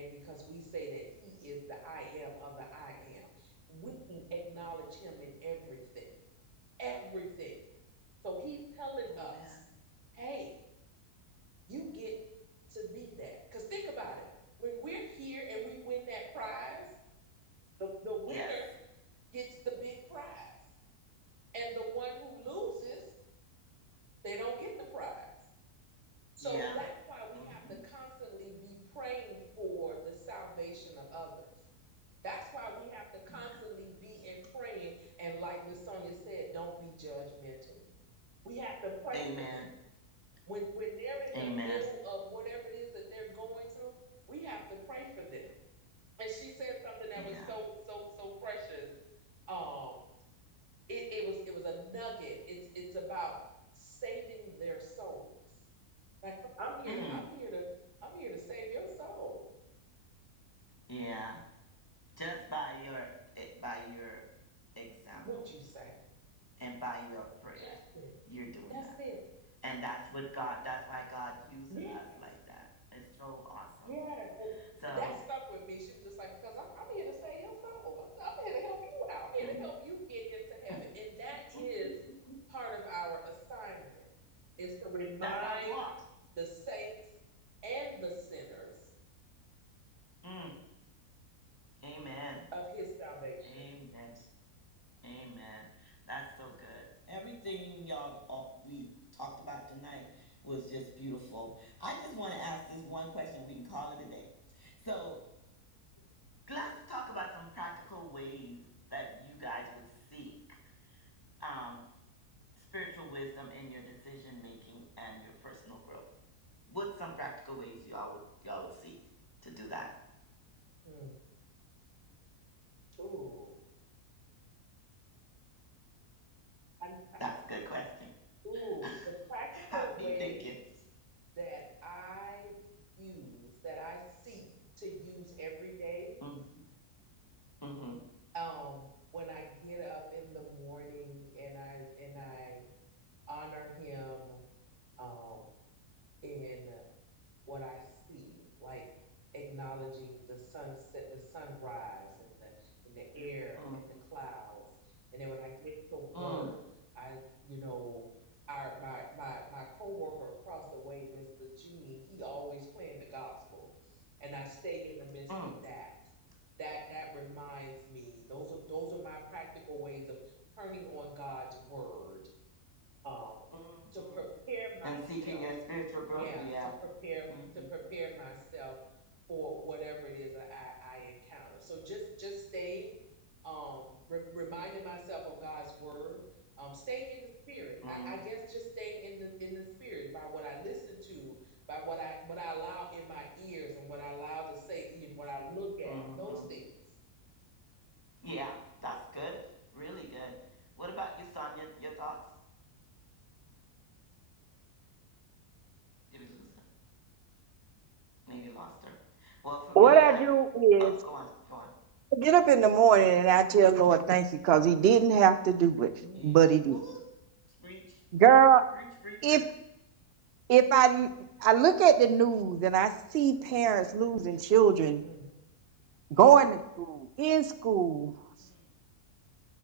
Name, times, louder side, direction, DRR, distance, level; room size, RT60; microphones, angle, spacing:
voice 1, 0.0-6.1 6.8-7.6 8.2-9.4 10.1-10.5 11.7-12.1 12.7-14.3 14.6-16.9 17.8-18.7 19.3-20.5 21.5-23.0 24.2-25.3 26.4-31.5 32.2-37.8 38.4-39.6 40.5-44.0 44.3-45.5 46.2-48.9 49.5-50.0 50.9-53.4 53.8-55.3 56.2-57.7 58.0-59.4 65.2-66.0 67.6-68.1 68.7-69.2 71.7-72.2 73.8-74.5 74.9-81.9 82.5-84.1 84.6-85.9 86.4-86.9 87.6-88.7 92.5-93.7 120.8-121.1 123.0-123.5 126.8-127.0 128.4-130.5 131.4-132.6 133.0-134.5 134.8-136.1 138.3-138.9 139.1-142.7 143.3-144.4 145.0-145.4 146.2-146.8 147.5-147.8 148.1-148.8 149.3-152.5 152.8-154.6 155.1-156.6 157.0-158.0 158.5-163.7 164.2-165.3 165.6-165.9 166.6-170.2 170.6-172.2 173.0-173.3 173.9-175.4 176.1-176.5 177.0-178.8 179.3-183.0 183.4-186.2 186.6-191.4 191.7-196.7 215.7-216.2 225.0-225.3, right 2 dB, 90° right, 0 dB, 2.7 m, -43 dB
voice 2, 9.1-9.6 18.3-18.5 26.4-26.8 27.3-27.8 33.3-33.6 39.1-39.7 41.3-41.8 47.1-47.5 56.8-57.2 60.9-61.4 62.2-64.2 64.8-65.3 66.6-67.8 68.3-68.9 69.6-74.0 74.8-75.1 79.4-79.6 80.7-80.8 81.5-81.6 82.3-82.4 85.2-85.9 90.2-90.6 91.8-92.5 93.4-94.3 95.0-104.3 104.5-105.2 106.5-108.6 108.9-109.8 110.1-110.4 110.9-111.0 111.4-111.8 112.6-116.0 116.7-118.9 119.4-119.9 127.2-128.1 128.5-129.1 129.5-130.5 136.2-136.4 137.6-138.0 153.6-153.9 156.1-156.5 165.3-165.5 173.5-174.2 174.8-176.7 177.3-177.7 187.8-188.2 195.8-196.5 198.2-199.4 199.7-200.3 200.8-202.2 206.1-206.5 208.3-210.2 210.8-211.7 216.1-217.0 217.6-218.0 218.7-219.4 228.4-228.7, right 1 dB, 15° left, -1 dB, 1.6 m, -43 dB
voice 3, 209.8-210.9 212.1-215.9 216.2-216.8 218.1-218.6 219.2-219.4 220.5-221.1 221.4-225.0 226.1-228.1, right 9 dB, 75° right, 13 dB, 0.5 m, -22 dB
7.5 x 7.2 x 7.2 m, 0.85 s
omnidirectional pair, 1.6 m